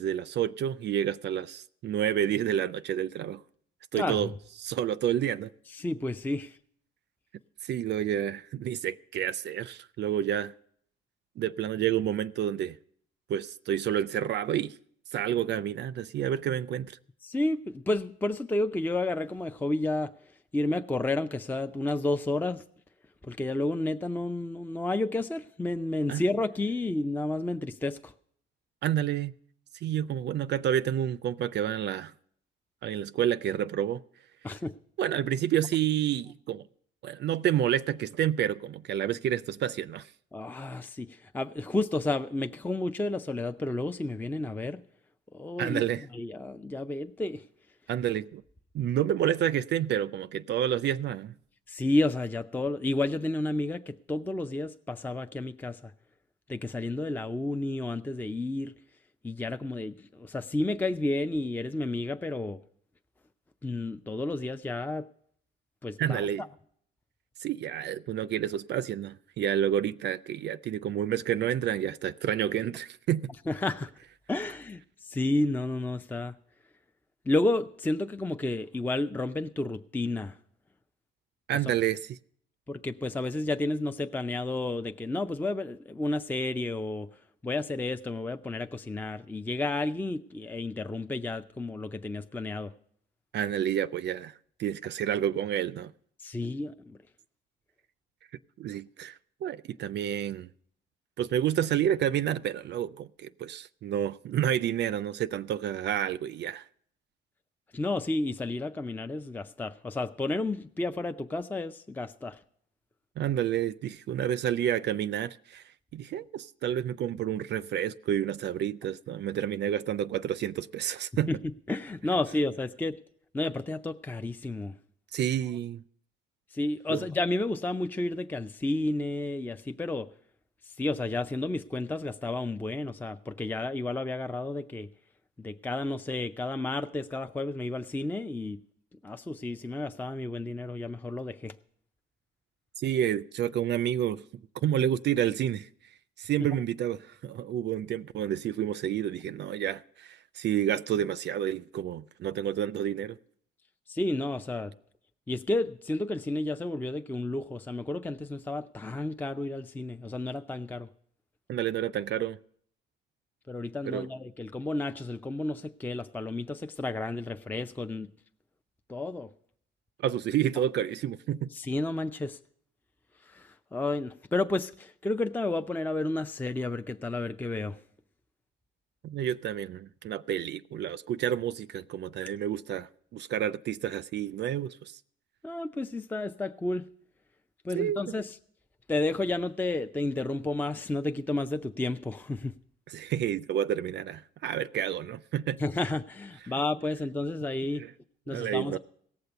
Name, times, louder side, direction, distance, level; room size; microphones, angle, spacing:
voice 1, 0.0-3.4 3.9-4.3 4.6-5.5 7.6-10.5 11.4-12.8 13.3-14.8 15.1-17.0 26.1-26.2 28.8-29.3 29.8-32.1 32.8-34.0 35.0-36.6 37.0-40.1 45.6-46.0 47.9-48.4 48.7-51.3 66.0-66.4 67.4-73.3 81.5-82.2 93.3-95.9 98.6-100.5 101.2-106.7 113.2-115.6 115.9-121.3 125.1-125.8 126.9-127.0 142.8-144.2 144.6-145.7 146.2-153.2 161.5-162.4 163.9-164.1 170.0-171.5 179.0-185.0 187.7-188.0 192.9-195.6 197.8-197.9 198.3-198.8, right 10 dB, 60° right, 0.4 m, -29 dB
voice 2, 3.9-4.3 5.7-6.6 17.2-20.1 20.5-22.6 23.2-28.1 34.4-34.7 40.3-44.8 45.3-45.8 46.1-47.4 51.7-55.9 56.5-58.7 59.2-62.6 63.6-65.1 65.8-66.3 73.5-73.9 74.3-76.4 77.3-80.4 81.6-81.7 82.7-87.1 87.4-92.7 96.2-97.0 107.7-112.4 121.3-121.4 121.7-123.0 123.3-124.7 126.5-130.1 130.7-134.9 135.4-138.6 139.0-141.5 153.9-154.7 155.3-160.9 163.5-168.1 168.9-169.3 171.5-172.4 173.3-177.8 185.4-186.8 187.6-188.4 188.9-192.6 195.6-197.8 198.3-198.8, left 2 dB, 10° left, 0.4 m, -31 dB
17.5 x 6.7 x 6.9 m
cardioid pair, 90°, 20 cm